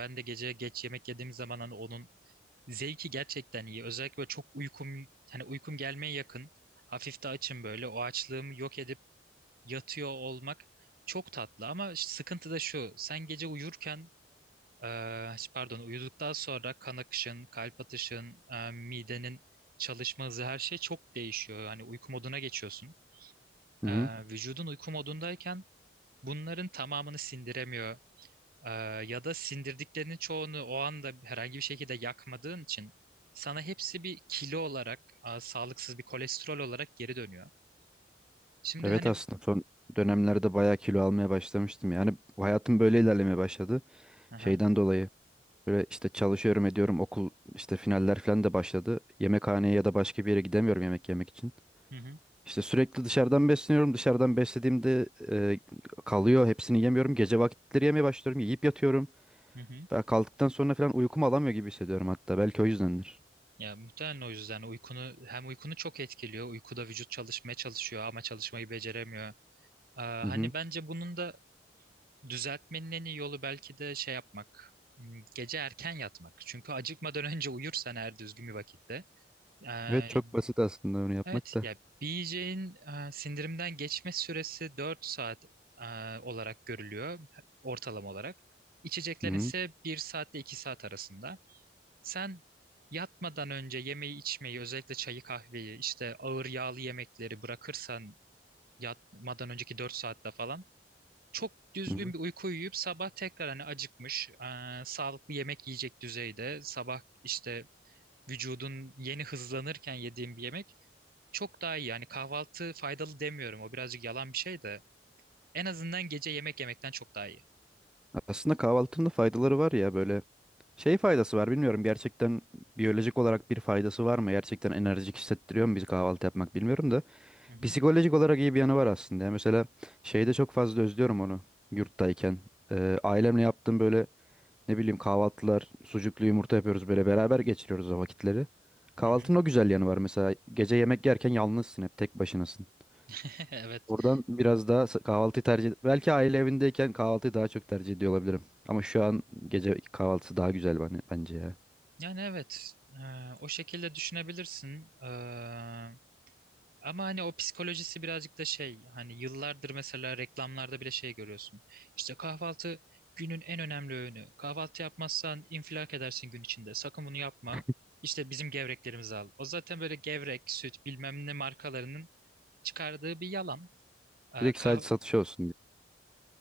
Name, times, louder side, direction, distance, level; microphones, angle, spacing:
voice 1, 0.0-2.1 2.7-6.5 6.9-9.0 9.6-10.6 11.1-14.1 14.8-19.4 19.8-23.3 23.8-25.6 26.2-28.3 28.6-32.9 33.3-35.0 35.2-37.5 38.6-39.2 44.3-44.6 51.9-52.2 59.5-59.9 63.6-69.3 70.0-71.4 72.2-74.7 75.0-79.0 79.6-80.3 81.3-81.8 82.0-85.4 85.8-88.3 88.8-91.6 92.0-92.4 92.9-98.1 98.8-100.6 101.3-107.9 108.3-110.6 111.3-114.8 115.5-117.4 127.5-127.7 139.0-139.3 143.1-144.2 152.0-156.0 156.8-162.8 163.2-167.6 168.0-172.1 172.6-173.7 174.3-174.9, right 4 dB, 55° right, 4.1 m, -39 dB
voice 2, 38.8-39.6 40.0-43.8 44.4-45.1 45.7-47.3 47.5-51.5 52.5-55.6 56.1-59.1 59.9-63.2 70.2-70.5 79.9-80.0 80.3-81.2 81.5-81.6 89.2-89.5 101.9-102.0 118.3-120.2 120.8-122.4 122.8-131.4 131.7-132.4 132.7-134.1 134.7-138.5 139.0-142.6 143.9-148.4 148.7-151.5 167.5-167.6 174.4-175.5, equal, 5° right, 0.6 m, -28 dB
head